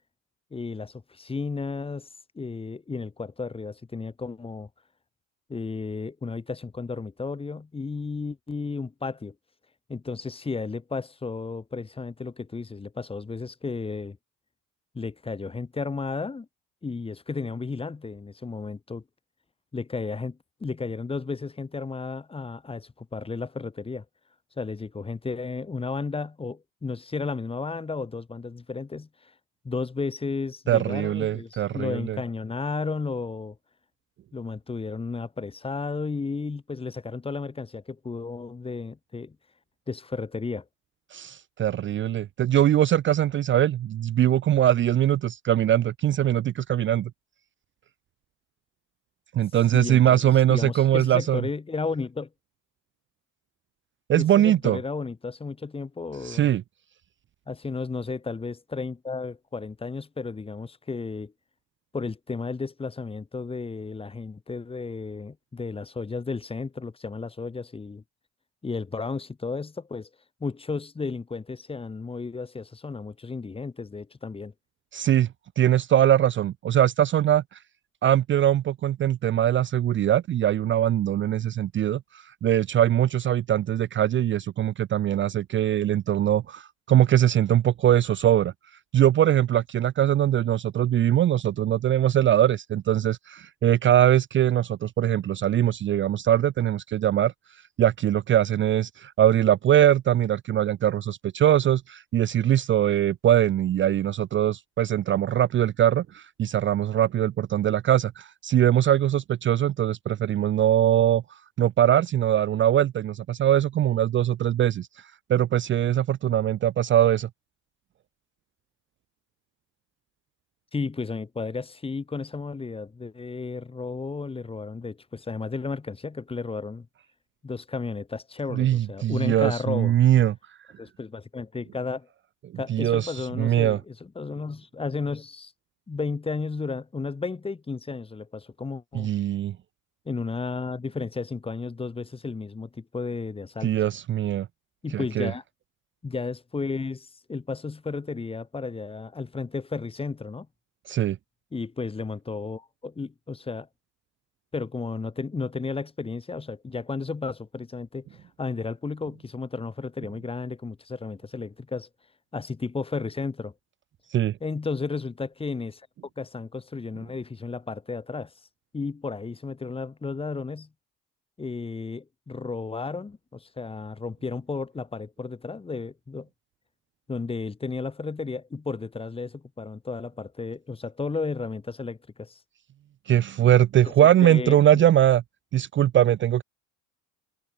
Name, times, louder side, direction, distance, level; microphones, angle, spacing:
voice 1, 0.5-2.1 2.4-4.7 5.5-9.3 9.9-14.2 14.9-16.5 16.8-19.0 19.7-24.0 24.6-29.3 29.6-33.6 34.3-39.4 39.9-40.7 49.7-52.3 54.1-56.5 57.5-61.3 61.9-68.0 68.6-70.1 70.4-74.5 120.7-126.9 127.4-130.0 130.8-132.1 132.6-135.5 135.9-139.1 140.1-143.7 144.8-145.4 146.0-150.5 151.5-153.7 154.5-161.9 162.3-163.5 164.4-165.8 166.2-168.3 168.7-170.7 171.4-176.3 177.1-182.4 184.2-184.5, left 4 dB, 15° left, 1.7 m, -33 dB
voice 2, 30.7-32.2 41.1-47.1 49.3-51.4 54.1-54.8 56.2-56.6 74.9-75.3 75.6-77.6 78.0-88.5 88.9-97.3 97.8-117.3 128.5-130.3 132.7-133.8 138.9-139.6 143.6-144.5 144.9-145.3 150.9-151.2 164.1-164.4 183.1-185.2 185.5-186.4, right 11 dB, 35° right, 0.6 m, -22 dB
cardioid pair, 130°, 34 cm